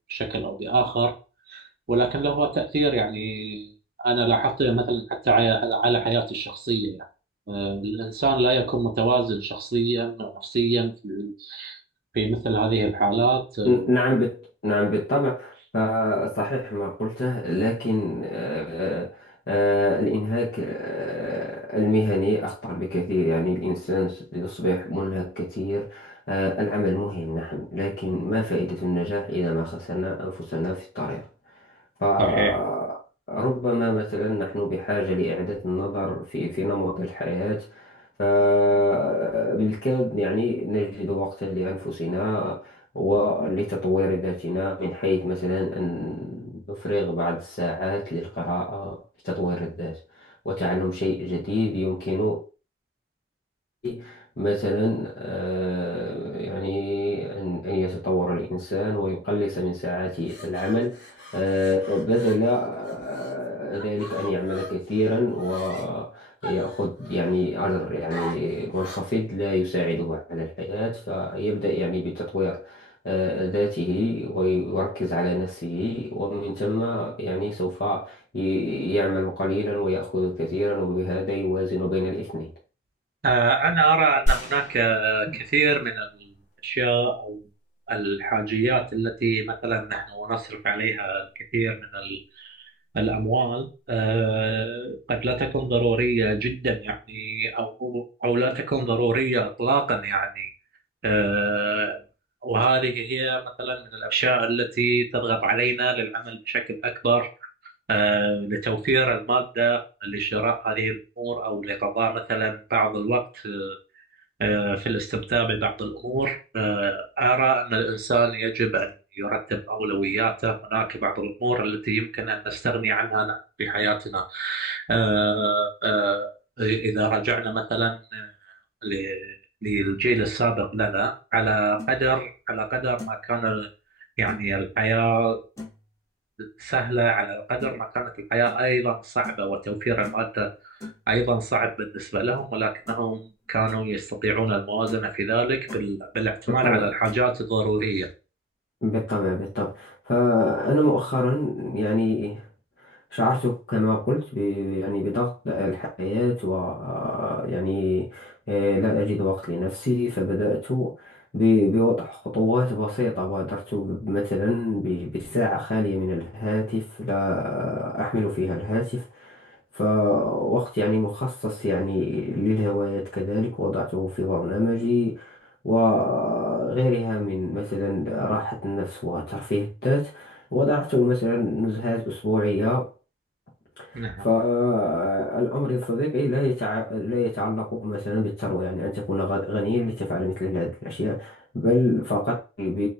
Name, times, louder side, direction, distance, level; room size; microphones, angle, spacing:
voice 1, 0.1-1.2 1.5-3.7 4.0-7.0 7.5-11.8 12.1-13.9 32.2-32.6 83.2-86.3 86.6-87.4 87.9-92.6 92.9-100.5 101.0-102.0 102.4-107.3 107.9-113.8 114.4-126.3 126.6-128.3 128.8-129.4 129.6-133.7 134.2-135.4 136.6-140.5 141.1-148.1 183.9-184.3, right 3 dB, 55° right, 0.6 m, -24 dB
voice 2, 13.6-31.3 32.0-33.0 33.3-49.0 49.2-52.4 53.8-82.5 146.6-146.9 148.8-152.4 152.8-175.4 175.6-182.9 183.8-192.9, left 1 dB, 60° left, 0.8 m, -25 dB
sound 1, 60.1-63.3 63.7-65.9 66.4-67.4 68.1-69.1, left 1 dB, 80° left, 1.2 m, -39 dB
sound 2, 84.3-86.5, equal, 40° left, 1.1 m, -29 dB
sound 3, 131.5-131.9 132.5-132.6 133.0-133.3 134.3-134.5 135.6-135.8 137.6-137.7 138.5-138.7 139.2-139.5 140.0-140.3 140.8-141.0 142.4-142.5 142.9-143.2 143.5-143.8 144.4-144.5 144.9-145.1 145.4-145.9 147.0-147.3, left 3 dB, 15° left, 0.6 m, -39 dB
2.6 x 2.6 x 3.1 m
head